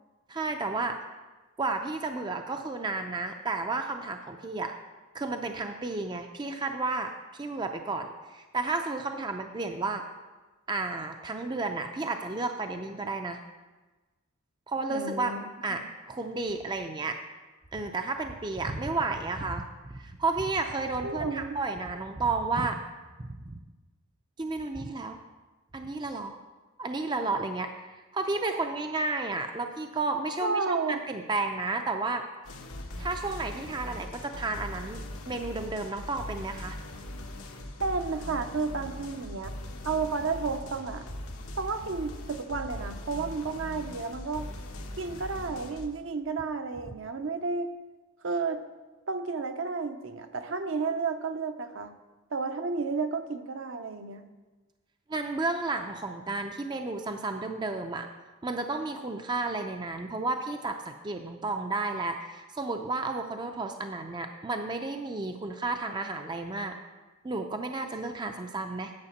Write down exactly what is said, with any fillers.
ใช่แต่ว่ากว่าพี่จะเบื่อก็คือนานนะแต่ว่าคำถามของพี่อ่ะคือมันเป็นทั้งปีไงพี่คาดว่าพี่เบื่อไปก่อนแต่ถ้าสมมติคำถามมันเปลี่ยนว่าอ่าทั้งเดือนน่ะพี่อาจจะเลือกไปเดนนิ่งก็ได้นะเพราะว่าอืรู้สึกว่าอ่ะมคุ้มดีอะไรอย่างเงี้ยเออแต่ถ้าเป็นปีอ่ะไม่ไหวอะค่ะเพราะพี่อะเคยโดนเพื่อนทักบ่อยนะน้องตองว่ากินเมนูนี้อีกแล้วอันนี้ละเหรออันนี้ละเหรออะไรเงี้ยเพราะพี่เป็นคนง่ายๆอ่ะแล้วพี่ก็ไม่ใช่ว่าไม่ชอบการเปลี่ยนแปลงนะแต่ว่าถ้าช่วงไหนที่ทานอะไรก็จะทานอันนั้นเมนูเดิมๆน้องตองเป็นไหมคะเป็นค่ะคือบางทีอย่างเงี้ยเอาคอนเทนต์โทสต์ต้องอะต้องว่ากินเกือบทุกวันเลยนะเพราะว่ามันก็ง่ายดีแล้วมันก็กินก็ได้กินก็กินก็ได้อะไรอย่างเงี้ยมันไม่ได้คือต้องกินอะไรก็ได้จริงๆอะแต่ถ้ามีให้เลือกก็เลือกนะคะแต่ว่าถ้าไม่มีให้เลือกก็กินก็ได้อะไรอย่างเงี้ยงานเบื้องหลังของการที่เมนูซ้ำๆเดิมๆอ่ะมันจะต้องมีคุณค่าอะไรในนั้นเพราะว่าพี่จับสังเกตน้องตองได้แล้วสมมติว่าอะโวคาโดโทสต์อันนั้นเนี่ยมันไม่ได้มีคุณค่าทางอาหารอะไรมากหนูก็ไม่น่าจะเลือกทานซ้ำๆไหม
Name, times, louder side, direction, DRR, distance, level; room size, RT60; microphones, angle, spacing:
voice 1, 0.3-1.0 1.6-4.7 5.1-10.0 10.7-13.4 14.7-15.3 15.6-17.2 17.7-22.8 23.2-23.6 24.4-25.2 25.7-26.3 26.8-32.2 33.0-36.8 55.1-58.1 58.4-66.7 67.2-68.9, right 3 dB, 20° right, 5 dB, 0.4 m, -32 dB
voice 2, 14.9-15.9 21.0-21.5 30.4-31.0 37.8-39.5 39.8-41.1 41.6-44.5 45.0-47.7 48.2-48.6 49.1-51.9 52.3-54.2, right 4 dB, 60° right, 7 dB, 0.6 m, -32 dB
sound 1, 32.4-45.9, left 1 dB, 85° left, 1.1 m, -40 dB
9.6 x 4.9 x 7.2 m, 1.2 s
head